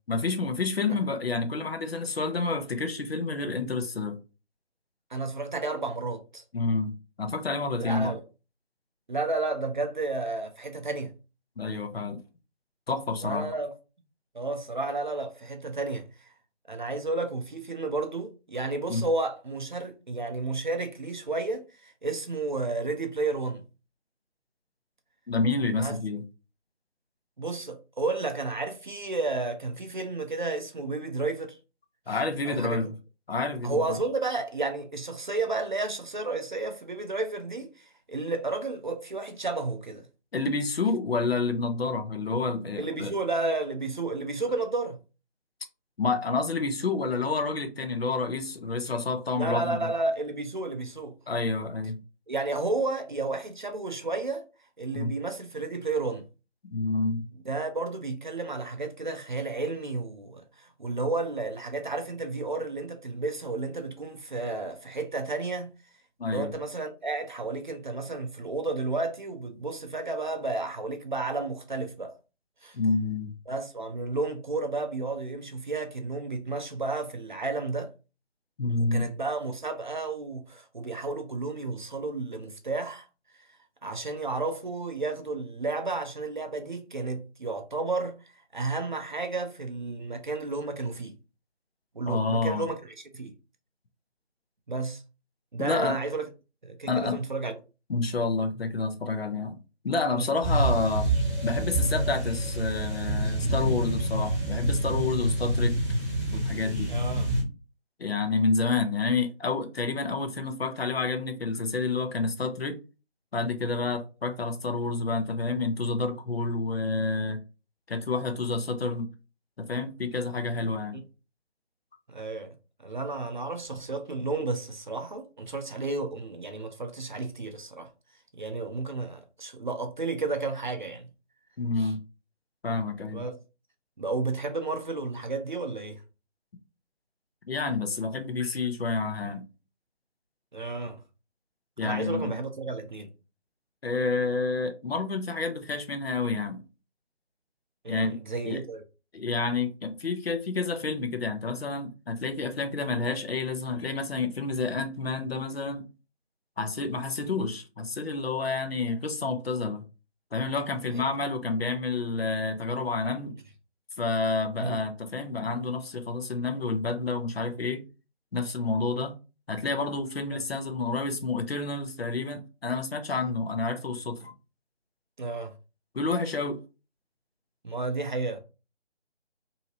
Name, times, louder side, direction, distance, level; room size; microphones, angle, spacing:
voice 1, 0.1-4.2 6.5-8.1 11.6-12.2 12.9-13.5 18.9-19.1 25.3-26.2 32.1-32.9 33.3-33.8 40.3-43.1 46.0-49.9 51.3-52.0 54.9-55.1 56.7-57.3 66.2-66.5 72.7-73.3 78.6-79.1 92.1-92.7 95.6-96.0 96.9-97.2 97.9-99.6 99.8-101.1 101.4-105.8 106.3-106.9 108.0-112.8 113.3-117.4 117.9-119.1 119.6-121.0 131.6-132.0 132.6-133.2 137.5-139.4 141.8-142.3 143.8-146.6 147.9-148.2 148.4-148.6 149.1-155.9 156.6-159.8 160.3-163.3 164.0-167.8 168.3-169.1 169.5-174.3 175.9-176.6, left 3 dB, 60° left, 0.7 m, -29 dB
voice 2, 5.1-6.4 7.8-8.2 9.1-11.1 13.2-13.7 14.3-16.3 16.7-23.6 25.8-26.0 27.4-31.6 32.1-32.2 32.4-32.8 33.6-40.1 42.8-45.0 49.3-51.1 52.3-54.4 54.8-56.3 57.4-65.7 66.3-72.1 72.6-72.8 73.5-77.9 78.8-83.1 83.8-88.1 88.5-91.2 92.0-93.3 94.7-95.0 95.5-96.3 96.6-97.5 100.1-100.3 106.9-107.3 120.9-121.0 122.1-122.5 122.8-127.9 128.3-131.1 131.8-131.9 133.1-133.4 134.0-136.0 140.5-141.0 141.8-143.1 147.8-148.8 160.9-161.0 164.6-164.8 175.2-175.5 177.6-178.4, right 3 dB, 45° right, 0.5 m, -32 dB
sound 1, 100.4-107.4, right 1 dB, 10° left, 0.8 m, -27 dB
2.9 x 2.8 x 2.8 m
figure-of-eight pair, 160°, 34 cm